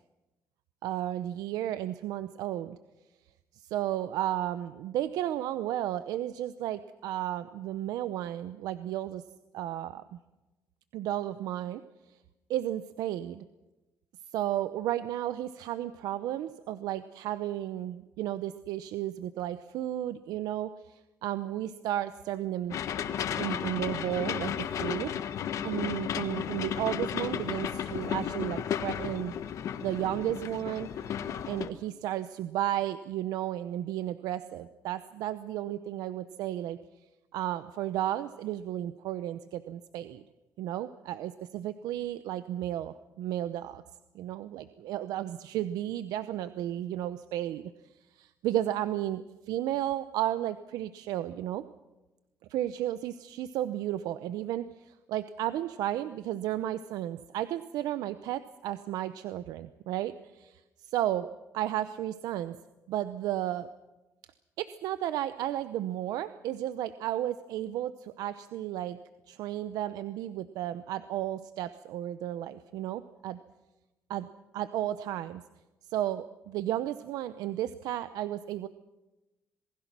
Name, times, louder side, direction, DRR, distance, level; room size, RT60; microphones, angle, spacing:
voice 1, 0.8-2.8 3.5-9.2 9.5-10.0 10.9-11.8 12.1-12.2 12.5-13.4 14.3-22.8 23.4-25.1 25.6-29.3 29.8-31.1 31.5-36.8 37.3-40.2 40.6-43.8 44.1-47.7 48.1-51.6 52.5-62.6 62.9-63.7 64.6-69.0 69.3-73.4 74.1-74.3 74.5-75.4 75.9-78.7, right 12 dB, 90° right, 12 dB, 0.8 m, -33 dB
sound 1, 22.7-31.7, left 9 dB, 55° left, 1.4 m, -34 dB
27.0 x 20.5 x 6.1 m, 1.1 s
cardioid pair, 160°, 6 cm